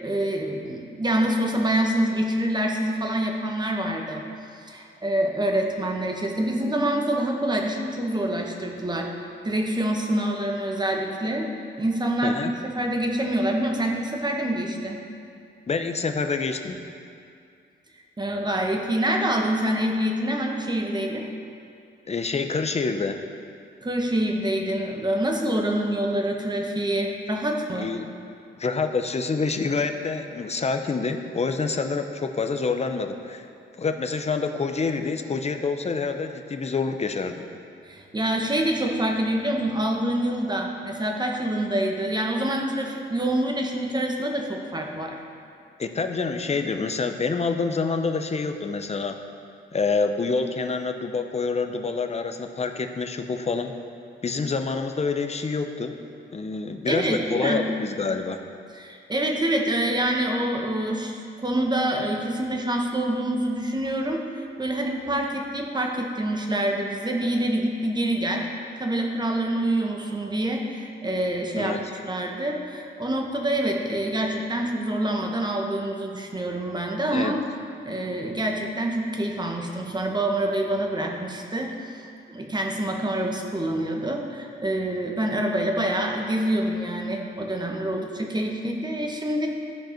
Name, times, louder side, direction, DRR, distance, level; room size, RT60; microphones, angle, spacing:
voice 1, 0.0-4.2 4.6-9.1 9.4-11.5 11.8-12.4 12.6-15.0 18.2-21.3 23.8-27.9 37.8-45.2 56.9-57.7 58.7-68.5 68.8-71.7 72.0-77.4 77.8-89.5, right 1 dB, 20° right, 1 dB, 1.2 m, -26 dB
voice 2, 15.7-16.8 22.1-23.2 27.8-28.1 28.6-33.5 33.8-37.4 45.8-49.2 49.7-53.7 54.2-55.9 56.3-58.4 71.6-71.8 77.1-77.3, left 4 dB, 30° left, 6 dB, 0.7 m, -27 dB
14.0 x 5.2 x 4.5 m, 2.4 s
cardioid pair, 90°, 21 cm